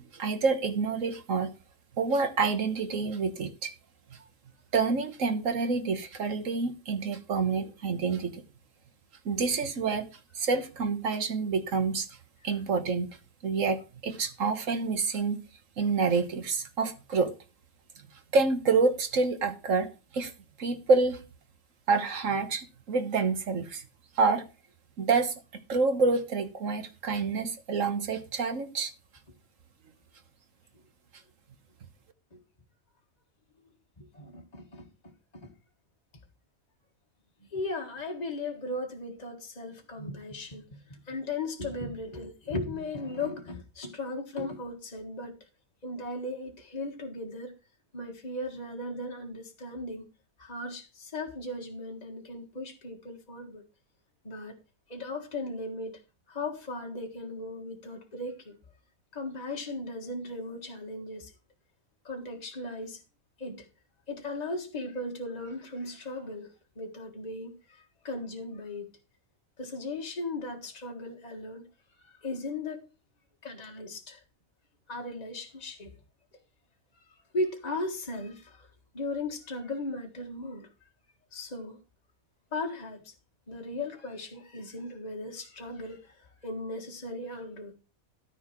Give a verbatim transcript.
Either ignore it or over identity with it, turning temporary difficulty into a permanent identity. This is where self compassion becomes important, yet it's often missing in narratives of growth. Can growth still occur if people are harsh with themselves? Or does true growth require kindness alongside challenge? Yeah, I believe growth without self compassion and tends to be brittle. It may look strong from outside, but in daily it held together my fear rather than understanding. Harsh self judgment and can push people forward, but it often limits how far they can go without breaking. Compassion doesn't remove challenges, it contextualize it. It allows people to learn from struggle without being consumed by it. The suggestion that struggle alone isn't the catalyst. Our relationship with ourselves during struggle matter more. So perhaps the real question isn't whether struggle is necessary or growth,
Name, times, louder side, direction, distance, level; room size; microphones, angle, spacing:
voice 1, 0.1-1.5 2.0-3.7 4.1-4.2 4.7-8.4 9.2-10.1 10.3-12.1 12.4-13.2 13.4-15.4 15.8-17.3 18.3-20.3 20.6-21.2 21.9-23.8 24.1-24.4 25.0-28.9, right 4 dB, 65° right, 1.5 m, -28 dB
voice 2, 34.0-34.9 35.3-35.5 37.5-45.3 45.8-47.5 47.9-50.1 50.4-53.6 54.2-54.5 54.9-56.0 56.3-58.6 59.1-61.3 62.0-63.0 63.4-63.7 64.1-68.9 69.6-71.7 72.0-72.8 73.4-74.2 74.9-75.9 77.3-78.7 78.9-80.7 81.3-81.8 82.5-83.1 83.5-87.7, left 2 dB, 30° left, 1.8 m, -37 dB
13.5 x 4.7 x 6.0 m
omnidirectional pair, 1.5 m